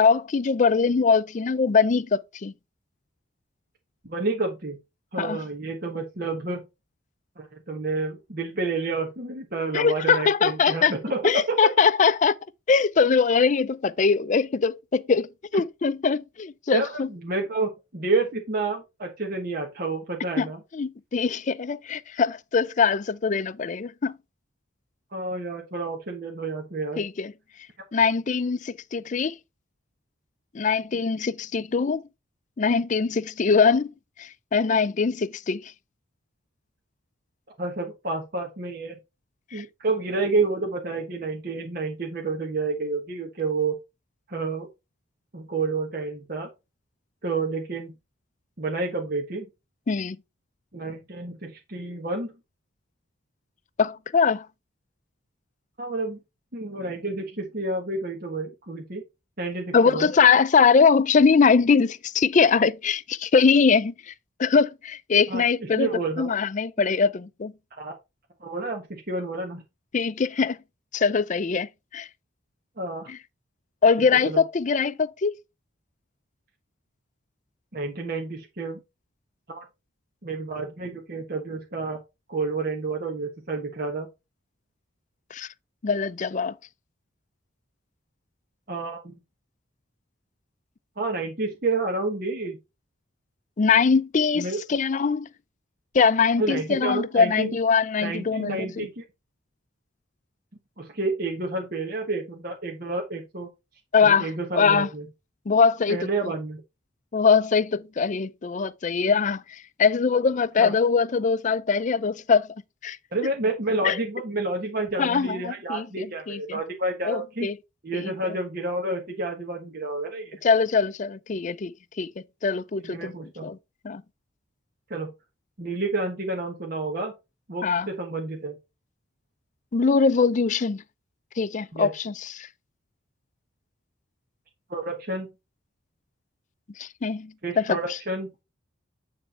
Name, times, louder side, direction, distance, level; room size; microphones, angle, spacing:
voice 1, 0.0-2.5 5.2-5.4 9.7-10.9 11.2-12.4 12.7-17.1 20.4-20.5 20.7-24.1 27.0-27.3 27.9-29.3 30.5-32.0 32.6-33.9 34.2-35.7 39.5-39.6 49.9-50.2 53.8-54.5 59.7-64.1 64.4-65.9 66.2-67.5 69.9-70.6 70.9-72.1 73.1-73.2 73.8-75.3 85.3-85.5 85.8-86.5 93.6-95.3 95.9-98.9 103.9-104.3 104.5-104.9 105.5-106.0 107.1-112.5 112.8-113.0 113.8-114.0 115.0-116.6 117.0-117.5 118.0-118.1 120.4-122.1 122.4-123.1 123.4-123.6 123.8-124.0 127.6-127.9 129.7-130.8 131.4-132.5 136.8-137.8, left 5 dB, 40° left, 0.4 m, -22 dB
voice 2, 4.0-4.8 5.1-6.6 7.4-11.7 15.5-15.6 16.7-20.6 25.1-27.1 37.6-38.9 39.5-43.7 44.3-44.7 45.3-46.5 47.2-47.9 48.6-49.5 50.7-52.3 55.8-56.2 56.5-59.0 59.4-60.1 65.3-66.3 67.8-67.9 68.4-69.6 72.8-73.1 74.2-74.4 77.7-78.8 79.5-79.6 80.2-82.0 82.3-84.1 88.7-89.1 91.0-92.6 94.3-94.6 96.4-97.6 98.0-99.0 100.8-103.5 104.0-105.1 105.9-106.6 110.6-110.7 113.1-117.5 117.8-120.4 122.8-123.5 124.9-125.1 125.6-127.1 127.5-128.6 131.7-131.9 134.7-135.3 137.4-138.3, right 3 dB, 50° right, 1.4 m, -29 dB
9.3 x 3.6 x 4.2 m
head